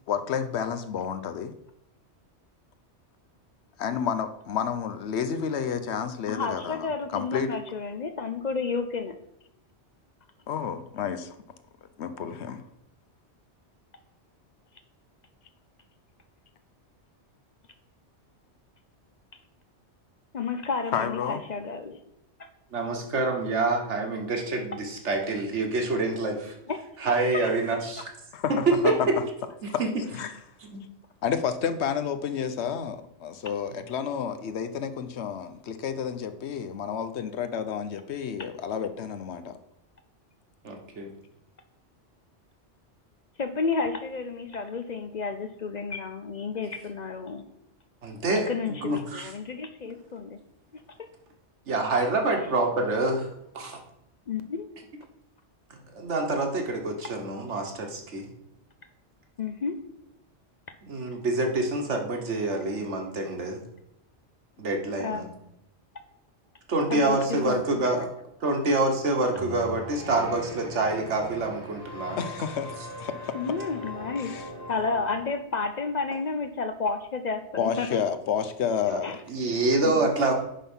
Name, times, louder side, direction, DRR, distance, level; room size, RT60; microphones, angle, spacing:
voice 1, 0.1-1.5 3.8-7.6 10.5-11.3 12.0-12.6 20.9-21.4 27.4-27.6 28.3-29.2 29.7-29.8 30.1-30.3 31.2-39.6 72.2-73.6 74.2-74.4 77.6-79.2, left 7 dB, 75° left, 11 dB, 1.0 m, -30 dB
voice 2, 6.3-9.2 20.3-22.0 22.4-22.5 26.7-26.8 27.3-27.4 28.0-28.1 43.4-47.4 48.3-50.4 52.4-52.5 54.3-54.7 59.4-59.8 65.0-65.3 66.9-68.1 73.3-74.3 74.7-78.0 79.0-79.2 79.8-80.1, left 4 dB, 50° left, 9 dB, 0.6 m, -31 dB
voice 3, 22.7-26.5 27.0-28.0 28.5-29.1 29.6-30.0 30.7-30.8 40.6-41.1 48.0-48.5 48.8-49.3 49.9-50.0 51.7-53.3 53.5-53.8 55.7-58.3 60.9-63.6 64.6-65.2 66.7-68.1 68.4-72.2 78.9-79.0 79.3-80.3, right 2 dB, 90° right, 3 dB, 1.7 m, -26 dB
sound 1, 69.3-75.2, left 1 dB, 35° right, 1.9 m, -40 dB
10.0 x 3.8 x 5.4 m, 0.79 s
omnidirectional pair, 1.2 m